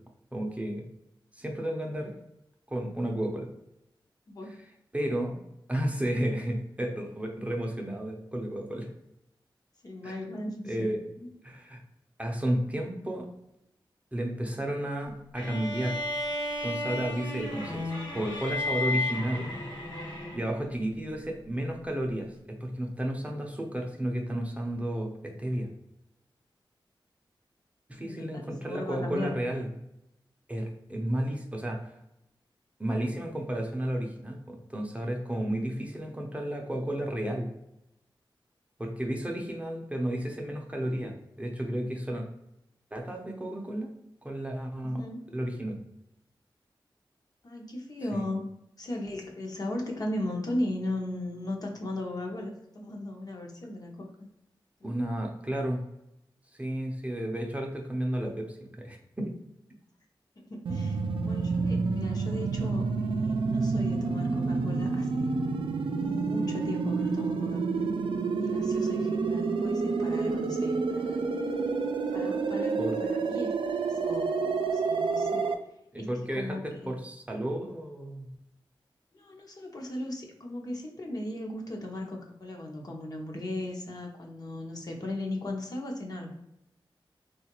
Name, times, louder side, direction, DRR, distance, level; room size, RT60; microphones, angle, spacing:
voice 1, 0.3-0.8 1.3-2.2 2.7-3.5 4.9-5.4 5.7-8.9 10.0-10.1 10.6-11.1 11.4-11.8 12.2-13.3 14.1-16.0 16.6-19.5 20.0-20.1 20.3-25.7 27.9-29.7 30.5-31.9 32.8-37.5 38.8-42.2 42.9-43.9 44.2-45.0 45.3-45.8 48.1-48.3 54.8-55.8 56.5-59.3 72.8-73.0 75.9-78.3, right 1 dB, 15° right, 1 dB, 0.5 m, -32 dB
voice 2, 4.3-4.6 9.8-11.3 20.4-20.6 28.0-29.4 44.8-45.4 47.4-54.3 54.8-55.0 60.4-65.3 65.9-67.9 68.4-71.2 72.1-73.5 73.8-75.4 76.0-76.1 76.3-77.0 79.1-86.4, left 1 dB, 50° left, 0 dB, 0.7 m, -37 dB
sound 1, 15.4-20.6, left 1 dB, 75° left, 1.2 m, -33 dB
sound 2, 60.6-75.5, right 4 dB, 90° right, 0.3 m, -29 dB
3.8 x 2.3 x 2.9 m, 0.83 s
wide cardioid pair, 105°, 9 cm